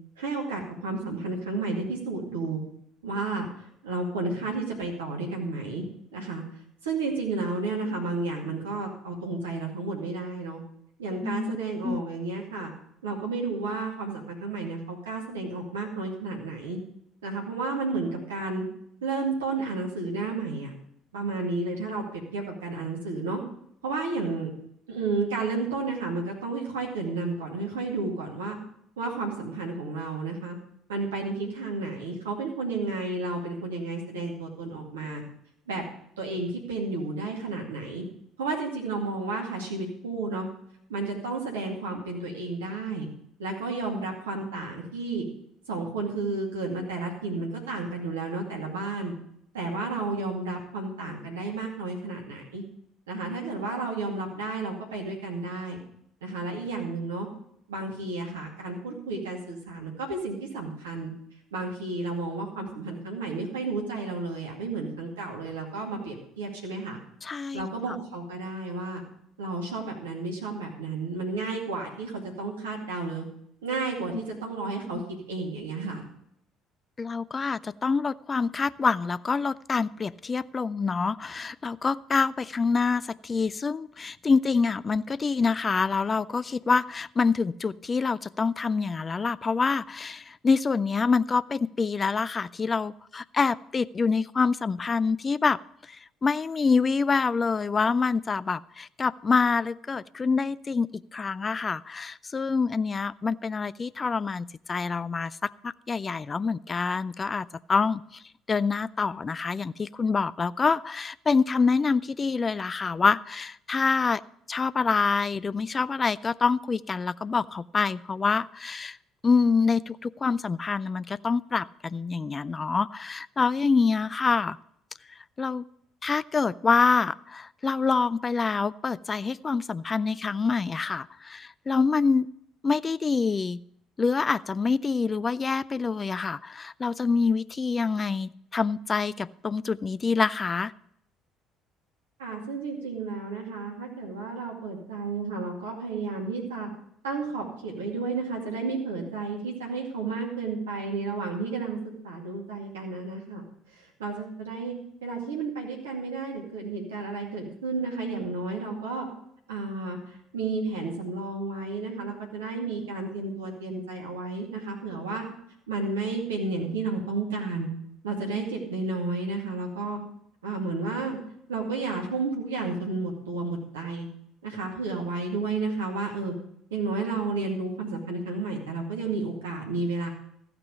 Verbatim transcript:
ให้โอกาสกับความสัมพันธ์ครั้งใหม่ได้พิสูจน์ดูว่าเราควรค่าที่จะไปต่อด้วยกันไหมนะคะซึ่งจริงๆแล้วเนี่ยนะคะบางอย่างมันก็เอาตรงใจเราทั้งหมดไม่ได้เนาะอย่างการแสดงออกอย่างเงี้ยค่ะเราก็ไม่รู้ว่าความสัมพันธ์ครั้งใหม่เนี่ยเขากล้าแสดงออกมากน้อยขนาดไหนนะคะเพราะว่ามันเหมือนกับการเริ่มต้นอ่านหนังสือหน้าใหม่อ่ะประมาณนี้เลยถ้าเราเปรียบเทียบกับการอ่านหนังสือเนาะเพราะว่าอย่างการเริ่มต้นนะคะมันก็ต้องค่อยๆเกริ่นนำก่อนค่อยๆดูก่อนว่าว่าความสัมพันธ์ของเรานะคะมันไปในทิศทางไหนเขาเป็นคนยังไงเราเป็นคนยังไงแสดงตัวตนออกมาแบบตัวเองที่เป็นอยู่ได้ขนาดไหนเพราะว่าจริงๆเรามองว่าค่ะชีวิตคู่เนาะมันจะต้องแสดงความเป็นตัวเองได้และก็ยอมรับความต่างที่สองคนคือเกิดมาแต่ละถิ่นมันก็ต่างกันอยู่แล้วเนาะแต่ละบ้านแต่ว่าเรายอมรับความต่างกันได้มากน้อยขนาดไหนนะคะถ้าเกิดว่าเรายอมรับได้เราก็ไปด้วยกันได้นะคะและอีกอย่างหนึ่งเนาะบางทีอะค่ะการพูดคุยการสื่อสารมันก็เป็นสิ่งที่สำคัญบางทีเรามองว่าความสัมพันธ์ครั้งใหม่ไม่ค่อยรู้ใจเราเลยอะไม่เหมือนครั้งเก่าเลยเราก็มาเปรียบเทียบใช่ไหมคะใช่เราก็บอกเขาก็ได้ว่าเราชอบแบบนั้นไม่ชอบแบบนั้นมันง่ายกว่าที่เขาจะต้องคาดเดาเลยง่ายกว่าที่จะต้องรอให้เขาคิดเองอย่างเงี้ยค่ะเราก็อาจจะต้องลดความคาดหวังแล้วก็ลดการเปรียบเทียบลงเนาะเราก็ก้าวไปข้างหน้าสักทีซึ่งจริงๆอะมันก็ดีนะคะแล้วเราก็คิดว่ามันถึงจุดที่เราจะต้องทำอย่างนั้นแล้วล่ะเพราะว่าในส่วนเนี้ยมันก็เป็นปีแล้วล่ะค่ะที่เราแอบติดอยู่ในความสัมพันธ์ที่แบบไม่มีวี่แววเลยว่ามันจะแบบกลับมาหรือเกิดขึ้นได้จริงอีกครั้งอะค่ะ ซึ่งอันเนี้ยมันเป็นอะไรที่ทรมานจิตใจเรามาสักพักใหญ่ๆแล้วเหมือนกันก็อาจจะต้องเดินหน้าต่อนะคะอย่างที่คุณบอกแล้วก็เป็นคำแนะนำที่ดีเลยล่ะค่ะว่าถ้าชอบอะไรหรือไม่ชอบอะไรก็ต้องคุยกันแล้วก็บอกเขาไปเพราะว่าอืมในทุกๆความสัมพันธ์น่ะมันก็ต้องปรับกันอย่างเงี้ยเนาะแล้วอย่างเงี้ยค่ะเราถ้าเกิดว่าเราลองไปแล้วเปิดใจให้ความสัมพันธ์ในครั้งใหม่อะค่ะ แล้วมันไม่ได้ดีหรือว่าอาจจะไม่ดีหรือว่าแย่ไปเลยอะค่ะเราจะมีวิธียังไงทำใจกับตรงจุดนี้ดีล่ะคะค่ะซึ่งจริงๆแล้วนะคะถ้าเกิดว่าเราเปิดใจค่ะเราก็พยายามที่จะตั้งขอบเขตไว้ด้วยนะคะจะได้ไม่เผลอใจที่จะให้เขามากเกินไปในระหว่างที่กำลังศึกษาดูใจกันอะนะคะเราจะจะได้เวลาที่มันไปด้วยกันไม่ได้หรือเกิดเหตุการณ์อะไรเกิดขึ้นนะคะอย่างน้อยเราก็อ่ามีแผนสำรองไว้นะคะแล้วก็จะได้มีการเตรียมตัวเตรียมใจเอาไว้นะคะเผื่อว่ามันไม่เป็นอย่างที่เราต้องการเราจะได้เจ็บน้อยๆนะคะแล้วก็อ่าเหมือนว่า เราก็อย่าทุ่มทุกอย่างจนหมดตัวหมดใจนะคะเผื่อไว้ด้วยนะคะว่าเอออย่างน้อยเราเรียนรู้ความสัมพันธ์ครั้งใหม่แต่เราก็ยังมีโอกาสมีเวลา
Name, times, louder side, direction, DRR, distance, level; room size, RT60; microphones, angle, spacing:
voice 1, 0.2-2.6 3.0-3.5 3.8-5.8 6.1-6.4 6.8-10.6 11.0-12.7 13.0-16.8 17.2-18.6 19.0-20.7 21.1-23.4 23.8-24.5 24.9-28.6 29.0-30.6 30.9-35.2 35.7-35.8 36.2-38.0 38.4-40.5 40.9-43.1 43.4-45.2 45.7-49.1 49.5-52.6 53.1-55.8 56.2-57.3 57.7-61.1 61.5-67.0 67.5-69.0 69.4-73.3 73.6-75.0 75.3-76.0 142.2-146.7 147.0-151.8 152.0-153.4 153.8-154.7 155.0-159.1 159.5-160.0 160.3-165.3 165.7-167.7 168.0-170.0 170.4-171.2 171.5-174.1 174.4-176.3 176.7-180.1, right 3 dB, 75° right, 0 dB, 2.3 m, -32 dB
voice 2, 11.2-11.6 11.8-12.0 67.2-67.7 74.1-74.2 74.9-75.0 77.0-108.2 108.5-114.2 114.5-119.0 119.2-124.6 125.4-125.6 126.0-132.3 132.6-133.6 134.0-140.7, left 4 dB, 30° left, 19 dB, 0.4 m, -26 dB
14.5 x 5.9 x 6.9 m, 0.72 s
figure-of-eight pair, 55°, 0 cm